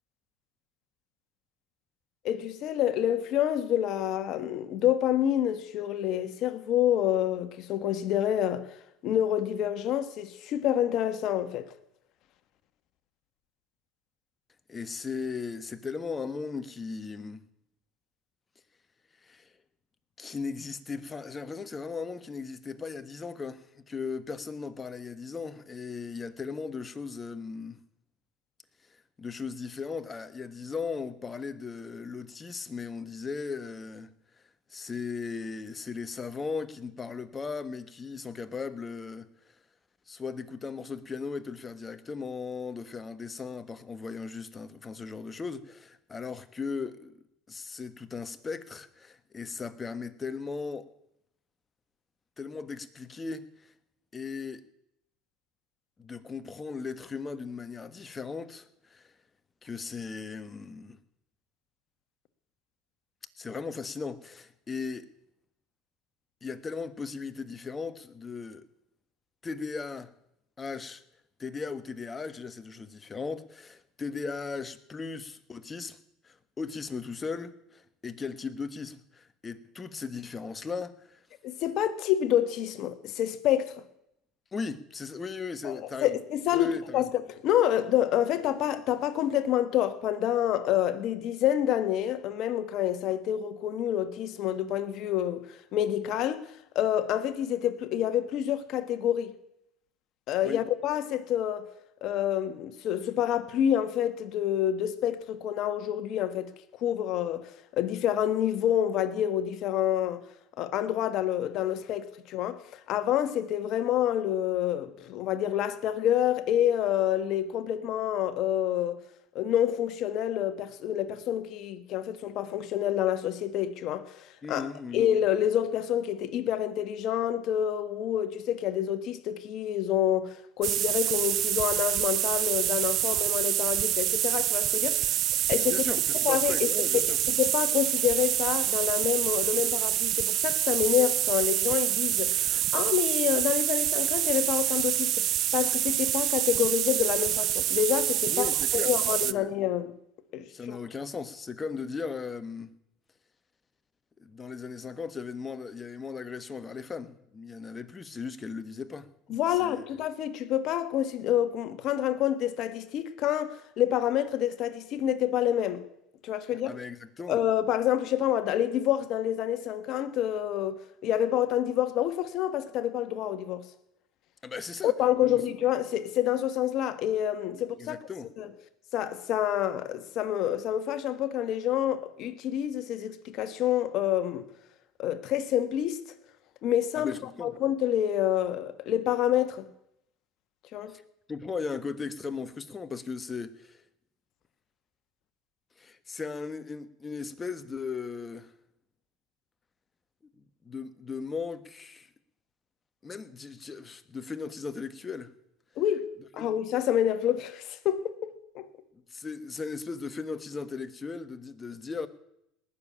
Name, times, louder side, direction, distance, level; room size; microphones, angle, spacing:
voice 1, 2.2-8.8 9.0-11.7 81.4-83.7 85.6-85.7 86.0-99.3 100.3-101.7 102.0-106.5 106.8-110.2 110.6-112.6 112.9-119.0 119.3-135.2 135.5-135.8 136.1-136.7 136.9-145.3 145.5-148.5 148.8-149.9 150.3-150.8 159.3-165.8 166.2-166.7 167.3-173.6 174.8-178.0 178.4-178.5 178.9-184.5 185.0-186.0 186.6-187.1 187.4-189.7 190.7-190.9 205.8-206.1 206.4-208.7, left 11 dB, 60° left, 1.4 m, -28 dB
voice 2, 14.7-17.4 19.2-19.5 20.2-27.8 29.2-34.1 34.7-39.3 40.1-47.1 47.5-50.9 52.4-53.7 54.1-54.6 56.0-59.1 59.6-61.0 63.4-65.1 66.4-68.6 69.4-70.1 70.6-71.0 71.4-76.0 76.2-81.2 84.5-86.2 86.5-87.1 100.4-100.6 124.4-125.0 135.6-137.2 148.3-149.5 150.5-152.7 154.2-159.9 166.6-167.4 174.4-174.9 175.2-175.4 177.8-178.3 187.0-187.5 190.9-191.0 191.3-193.8 195.8-198.5 200.6-202.1 203.0-205.3 206.4-206.5 209.1-212.1, left 5 dB, 25° left, 1.3 m, -37 dB
sound 1, 130.6-149.3, right 12 dB, 55° right, 0.5 m, -27 dB
19.0 x 7.2 x 9.8 m
supercardioid pair, 105°, 0 cm